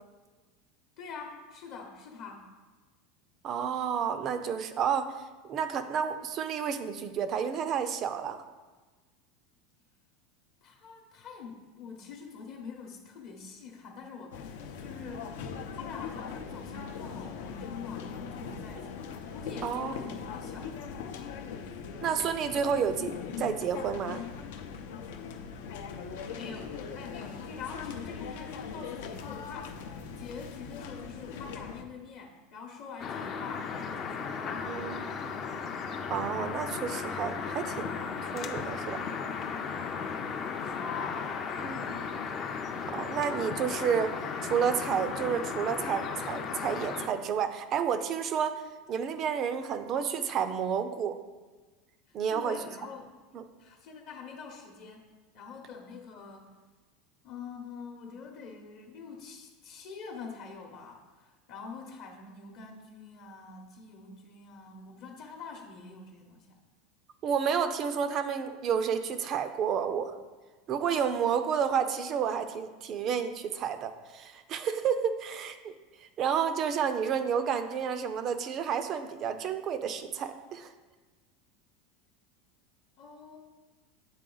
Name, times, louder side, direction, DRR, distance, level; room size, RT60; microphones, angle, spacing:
voice 1, 1.0-2.5 10.6-15.3 15.7-19.0 19.3-20.8 26.3-34.4 40.6-41.0 52.1-53.2 53.6-56.5 57.2-66.6 83.0-83.4, left 5 dB, 45° left, 1 dB, 0.9 m, -45 dB
voice 2, 3.4-5.1 5.5-8.4 19.6-20.0 22.0-24.2 34.7-35.0 36.1-38.0 38.2-39.0 41.6-42.0 42.9-48.6 48.9-51.2 52.1-52.6 53.3-53.4 67.2-70.2 70.7-75.7 76.0-80.7, right 7 dB, 30° right, 10 dB, 0.4 m, -30 dB
sound 1, 14.3-31.8, left 6 dB, 75° left, 0.6 m, -40 dB
sound 2, 33.0-47.1, left 5 dB, 25° left, 0.5 m, -35 dB
8.9 x 4.1 x 3.8 m, 1.3 s
supercardioid pair, 170°, 0 cm